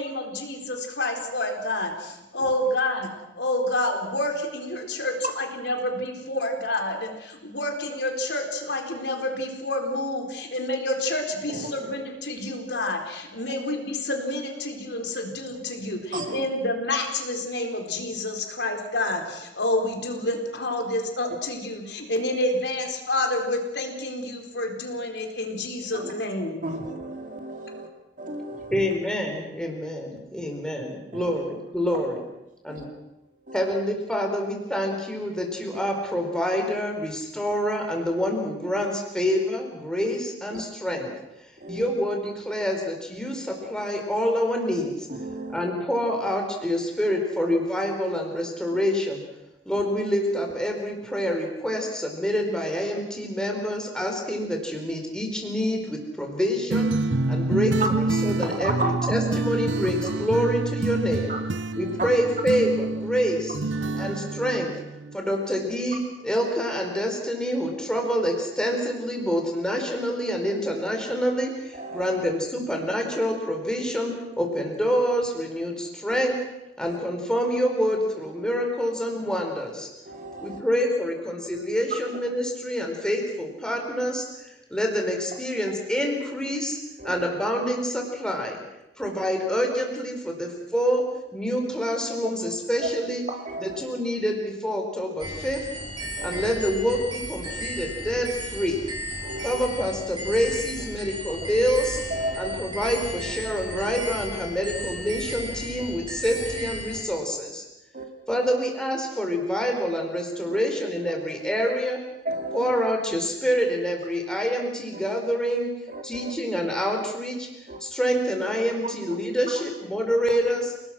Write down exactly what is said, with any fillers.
name of Jesus Christ, Lord God. Oh God, oh God, work in your church like never before, God. Work in your church like never before. Move, and may your church be surrendered to you, God. May we be submitted to you and subdued to you in the matchless name of Jesus Christ, God. Oh, we do lift all this up to you, and in advance, Father, we're thanking you for doing it in Jesus' name. Amen, amen, amen. Glory, glory. And Heavenly Father, we thank you that you are provider, restorer, and the one who grants favor, grace, and strength. Your word declares that you supply all our needs and pour out your spirit for revival and restoration. Lord, we lift up every prayer request submitted by I M T members, asking that you meet each need with provision and breakthrough so that every testimony brings glory to your name. We pray favor, grace, and strength for Doctor Gee, Ilka, and Destiny, who travel extensively both nationally and internationally. Grant them supernatural provision, open doors, renewed strength, and confirm your word through miracles and wonders. We pray for Reconciliation Ministry and faithful partners. Let them experience increase and abounding supply. Provide urgently for the four new classrooms, especially the two needed before October fifth, and let the work be completed debt-free. Cover Pastor Bracey's medical bills and provide for Sharon River and her medical mission team with safety and resources. Father, we ask for revival and restoration in every area. Pour out your spirit in every I M T gathering, teaching, and outreach. Strengthen I M T leadership, moderators,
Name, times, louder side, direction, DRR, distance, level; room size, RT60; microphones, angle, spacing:
voice 1, 0.0-26.6, left 1 dB, 65° left, 3 dB, 4.3 m, -28 dB
voice 2, 11.5-11.9 16.1-16.4 25.9-26.1 26.6-27.9 28.2-28.9 31.1-31.3 32.7-32.9 33.5-33.7 35.7-35.8 40.5-40.6 41.6-41.9 45.1-45.7 47.1-47.2 48.7-48.8 49.7-49.9 57.8-58.0 58.6-59.3 61.3-61.4 61.8-62.2 63.8-64.1 65.2-65.3 71.7-72.1 76.1-76.2 76.8-77.0 80.0-80.6 87.0-87.2 89.0-89.2 90.8-90.9 92.8-92.9 93.3-93.8 96.2-96.4 99.2-99.6 102.1-102.6 106.3-106.4 107.9-108.5 110.5-110.6 112.2-112.7 114.9-115.0 115.9-116.3 117.7-117.8 118.8-119.2, right 2 dB, 45° right, 3 dB, 3.1 m, -33 dB
voice 3, 28.7-32.2 32.6-32.9 33.5-41.1 41.7-45.1 45.5-49.2 49.7-56.9 57.3-58.7 59.1-61.3 61.7-63.5 64.0-64.7 65.1-76.4 76.8-79.9 80.4-84.2 84.7-86.8 87.0-88.6 89.0-91.0 91.3-93.2 93.6-95.7 96.2-98.8 99.4-102.0 102.4-107.6 108.3-112.0 112.5-115.7 116.0-117.5 117.8-120.7, equal, 5° left, 1 dB, 4.4 m, -27 dB
sound 1, 56.7-65.1, right 2 dB, 90° right, 0.9 m, -27 dB
sound 2, 95.2-107.0, equal, 25° right, 5.2 m, -35 dB
30.0 x 19.5 x 6.1 m, 0.91 s
head